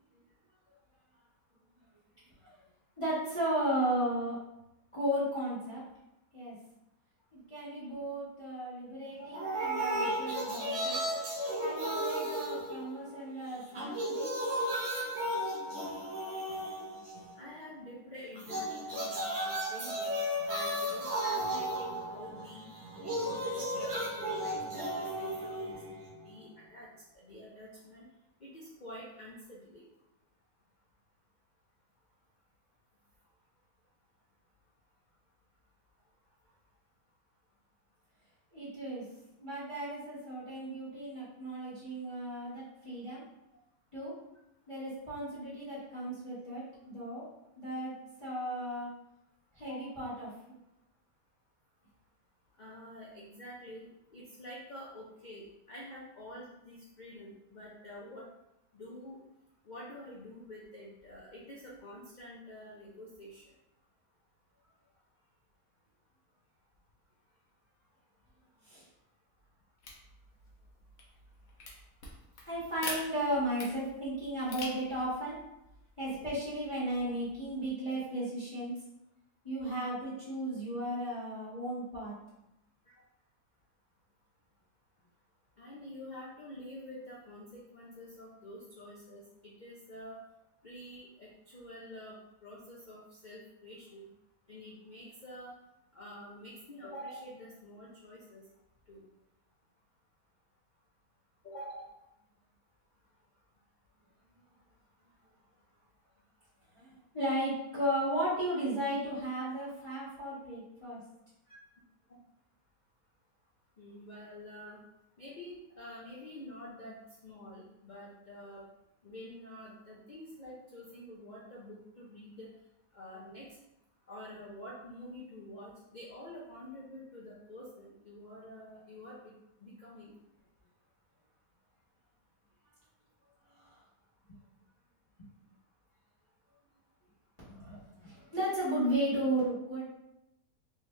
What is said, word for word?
That's a core concept. Yes. It can be both uh, liberating and emotionally grounded. Have you read uh, Canvas and uh, Seed? I have dipped into the uh, Aeneid, and it was fascinating how the author characterized the essence of this detach- detachment. It is quite unsettling. It is. But there is a certain beauty in acknowledging uh, that freedom too. The responsibility that comes with it, though, that's a heavy part of it. Uh, exactly. It's like, uh, okay, I have all this freedom, but uh, what do what do I do with it? Uh, it is a constant uh, negotiation. I find uh, myself thinking about it often, especially when I'm making big life decisions. You have to choose your uh, own path. And you have to live with the consequences of those choices. It is a pre-actual uh, process of self-creation, and it makes a uh, makes me appreciate the small choices too. Like uh, what you decide to have the have for breakfast. Mm, well, uh, maybe uh, maybe not that small, but uh, when uh, the things like choosing what a book to read uh, next or uh, what movie to watch, they all contribute to the person you are uh, you are be- becoming. That's a good way to look at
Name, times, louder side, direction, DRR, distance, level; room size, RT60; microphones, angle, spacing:
voice 1, 3.0-4.4 4.9-5.8 6.3-6.5 7.3-11.0 11.6-14.3 38.5-39.0 39.4-43.2 43.9-44.1 44.7-47.3 47.6-47.9 48.2-48.9 49.5-50.6 68.7-68.8 72.5-75.4 76.0-78.7 79.4-82.1 106.7-111.0 137.5-140.0, right 1 dB, 20° left, -10 dB, 1.2 m, -35 dB
sound 1, 9.3-13.3 13.6-17.4 18.3-26.3, equal, 50° right, 1.0 m, -34 dB
voice 2, 17.3-20.1 20.5-22.7 23.2-25.7 26.2-26.9 27.1-28.0 28.4-29.9 49.6-49.8 52.6-58.3 58.7-59.2 59.6-63.4 85.6-90.2 90.6-94.1 94.5-95.5 95.9-98.4 98.9-99.0 101.4-101.9 111.5-111.6 113.8-114.8 115.2-117.0 117.2-118.7 119.0-122.5 122.9-123.5 124.1-129.2 129.6-130.1, left 1 dB, 80° left, -5 dB, 0.4 m, -48 dB
sound 2, 69.8-77.7, left 2 dB, 65° left, 1.1 m, -46 dB
3.3 x 2.7 x 3.1 m, 0.87 s
omnidirectional pair, 1.7 m